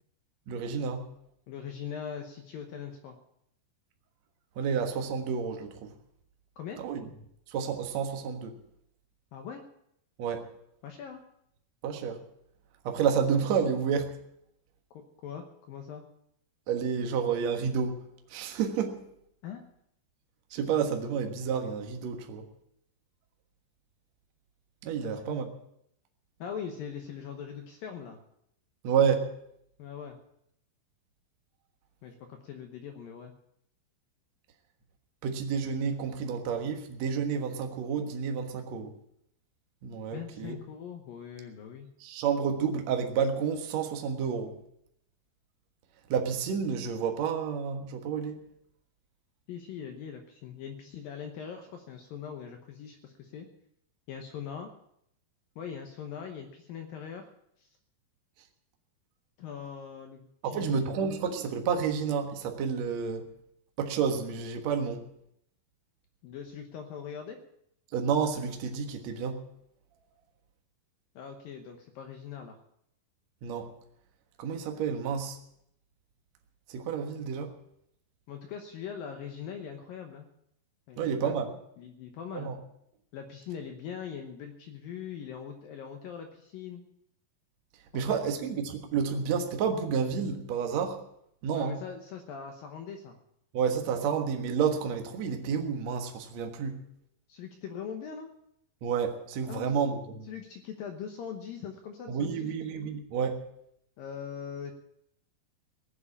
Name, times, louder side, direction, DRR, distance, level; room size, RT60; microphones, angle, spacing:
voice 1, 0.5-1.1 4.6-5.9 6.8-7.1 7.5-8.5 10.2-10.5 11.8-12.2 12.8-14.2 16.7-18.0 18.3-19.0 20.5-22.5 24.8-25.5 28.8-29.3 35.2-38.9 39.8-40.6 42.0-44.6 46.1-48.4 60.4-63.3 63.8-65.0 67.9-69.5 73.4-73.7 74.4-75.4 76.7-77.5 81.0-81.5 82.3-82.6 87.9-91.0 91.4-91.8 93.5-96.8 98.8-100.3 102.1-103.5, right 6 dB, 60° right, 5 dB, 1.8 m, -30 dB
voice 2, 1.5-3.2 6.6-6.8 9.3-9.6 10.8-11.2 15.2-16.0 19.4-19.6 25.0-25.4 26.4-28.2 29.8-30.2 32.0-33.3 40.1-41.9 49.5-53.5 54.1-54.7 55.6-57.3 57.6-57.7 59.4-60.9 66.2-67.4 71.2-72.6 78.3-80.3 80.9-81.4 81.8-82.5 83.1-86.8 87.9-88.2 91.5-93.2 97.3-98.3 99.5-99.8 100.3-102.5 104.0-104.7, left 7 dB, 70° left, 5 dB, 2.3 m, -41 dB
18.0 x 7.5 x 8.5 m, 0.75 s
omnidirectional pair, 5.2 m